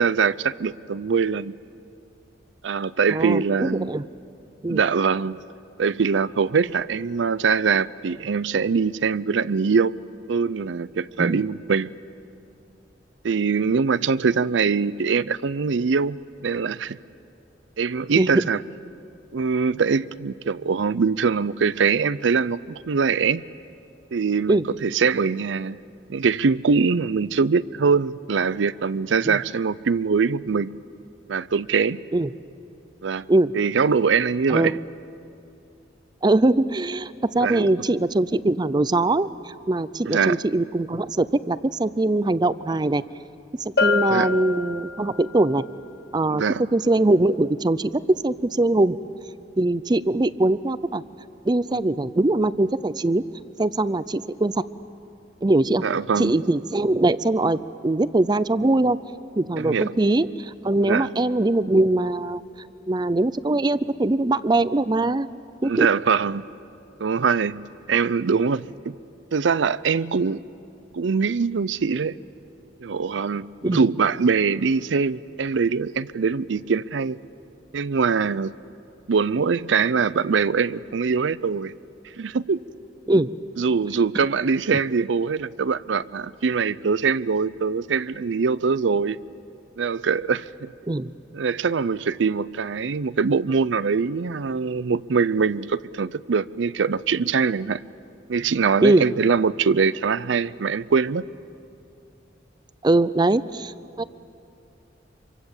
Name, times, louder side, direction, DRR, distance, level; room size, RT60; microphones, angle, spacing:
voice 1, 0.0-1.5 2.6-3.9 4.7-5.4 5.8-9.9 10.3-11.9 13.2-16.2 16.4-17.0 17.8-18.6 19.3-23.5 24.1-25.8 26.1-30.7 31.3-32.0 33.0-33.3 33.5-34.8 37.4-37.7 40.1-40.4 44.1-44.3 46.3-46.6 55.8-56.3 59.6-59.9 60.8-61.1 65.6-66.4 67.0-67.6 67.9-68.9 69.3-70.4 70.9-72.1 72.8-77.2 77.7-78.5 79.1-81.7 82.1-82.6 83.6-89.2 89.8-90.7 91.3-97.8 98.3-101.2, right 5 dB, 85° right, 17 dB, 0.5 m, -23 dB
voice 2, 3.1-4.0 4.6-4.8 11.2-11.4 18.2-18.3 24.5-24.6 29.2-29.4 32.1-32.3 33.3-33.5 34.5-34.7 36.2-43.0 43.6-45.6 46.1-46.4 46.7-49.0 49.6-51.0 51.4-53.2 53.6-54.6 55.4-55.9 56.2-59.0 59.4-62.4 62.9-65.3 65.6-65.9 73.6-73.8 83.1-83.3 90.9-91.1 98.8-99.1 102.8-103.7 104.0-104.1, right 2 dB, 25° right, 16 dB, 0.5 m, -21 dB
Bell, 43.8-45.4, left 4 dB, 60° left, 1.4 m, -25 dB
26.5 x 24.0 x 7.3 m, 2.6 s
head